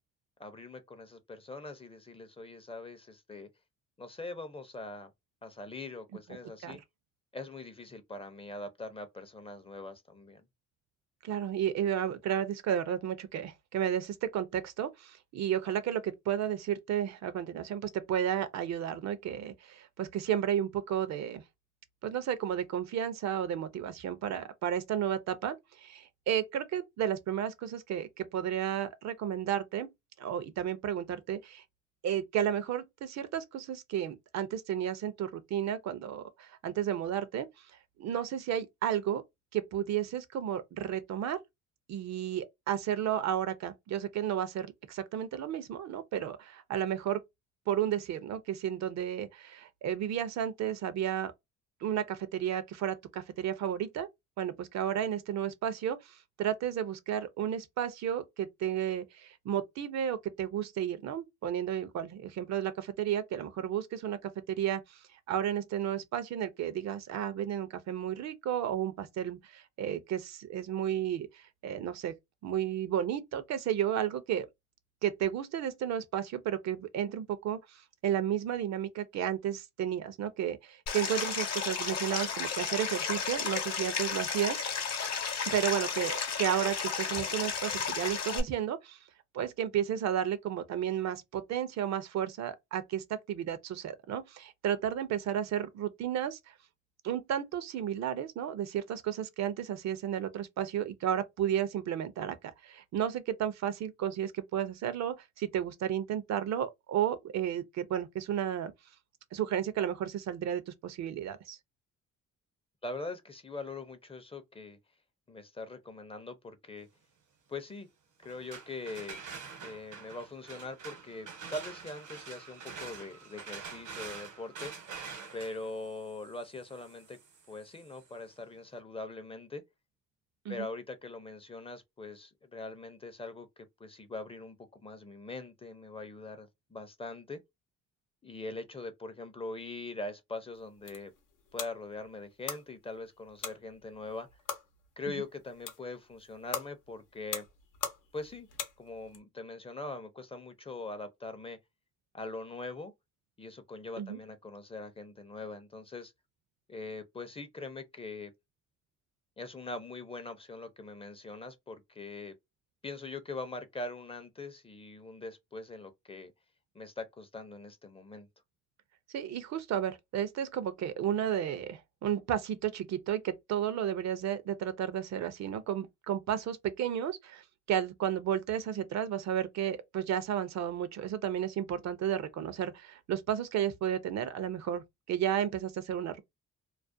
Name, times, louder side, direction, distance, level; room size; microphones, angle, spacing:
voice 1, 0.4-3.5 4.0-5.1 5.4-6.8 7.3-10.4 112.8-114.8 115.3-116.9 117.5-117.9 118.2-119.2 119.6-124.7 125.3-127.2 127.5-129.6 130.5-134.5 134.8-137.4 138.2-141.1 141.5-144.3 145.0-147.4 148.1-148.5 148.8-151.6 152.1-152.9 153.4-156.1 156.7-158.3 159.4-162.3 162.8-166.3 166.7-168.3, left 2 dB, 20° left, 0.5 m, -42 dB
voice 2, 11.2-21.4 22.0-29.9 30.2-31.6 32.0-37.5 38.0-39.2 39.5-41.4 41.9-47.2 47.7-51.3 51.8-54.1 54.4-65.0 65.3-72.1 72.4-74.5 75.0-84.9 85.5-89.0 89.3-96.5 97.0-102.4 102.6-108.7 109.3-111.6 130.5-130.7 154.0-154.2 169.1-186.2, right 10 dB, 65° right, 0.5 m, -32 dB
Stream, 80.9-88.4, left 6 dB, 55° left, 0.8 m, -33 dB
sound 1, 118.2-128.1, right 6 dB, 80° right, 1.0 m, -46 dB
sound 2, 140.5-149.2, left 7 dB, 85° left, 0.7 m, -43 dB
2.4 x 2.1 x 2.5 m
cardioid pair, 90°, 30 cm